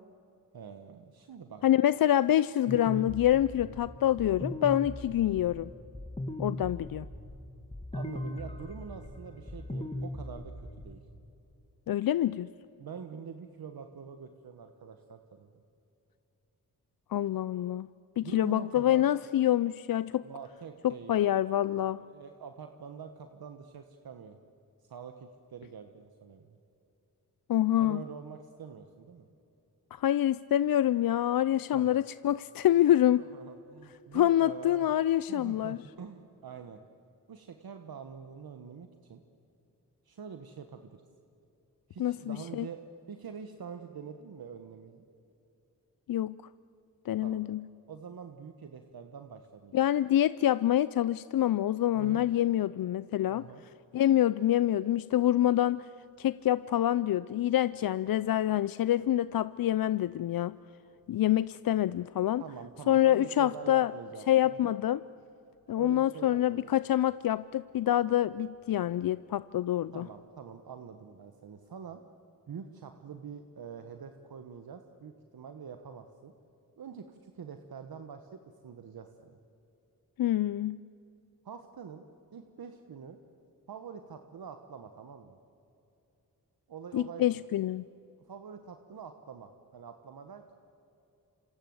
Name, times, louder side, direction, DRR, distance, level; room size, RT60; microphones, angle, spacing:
voice 1, 0.5-1.6 7.9-10.5 10.8-11.0 12.8-15.5 18.2-19.0 20.2-21.3 21.7-24.4 24.9-26.6 27.8-29.3 31.7-32.0 33.3-34.9 35.3-36.8 37.3-39.2 40.0-41.0 41.9-45.1 47.2-47.4 47.9-49.7 51.9-52.2 53.3-53.7 62.4-64.7 65.8-66.6 69.9-72.0 72.5-76.3 76.8-79.4 81.4-83.2 83.7-85.4 86.7-87.4 88.3-90.5, right 6 dB, 70° right, 7 dB, 1.4 m, -45 dB
voice 2, 1.6-5.7 6.4-7.1 11.9-12.5 17.1-17.9 18.2-20.2 20.8-22.0 27.5-28.0 29.9-33.2 34.1-35.8 42.0-42.7 46.1-46.4 47.1-47.6 49.7-53.4 53.9-55.9 56.2-60.6 61.1-62.4 62.9-63.9 64.3-65.0 65.7-70.1 80.2-80.8 86.9-87.8, left 12 dB, 65° left, 17 dB, 0.5 m, -26 dB
sound 1, 2.7-10.9, left 1 dB, 15° left, 2.4 m, -39 dB
27.5 x 25.0 x 7.9 m, 2.8 s
cardioid pair, 50°, 38 cm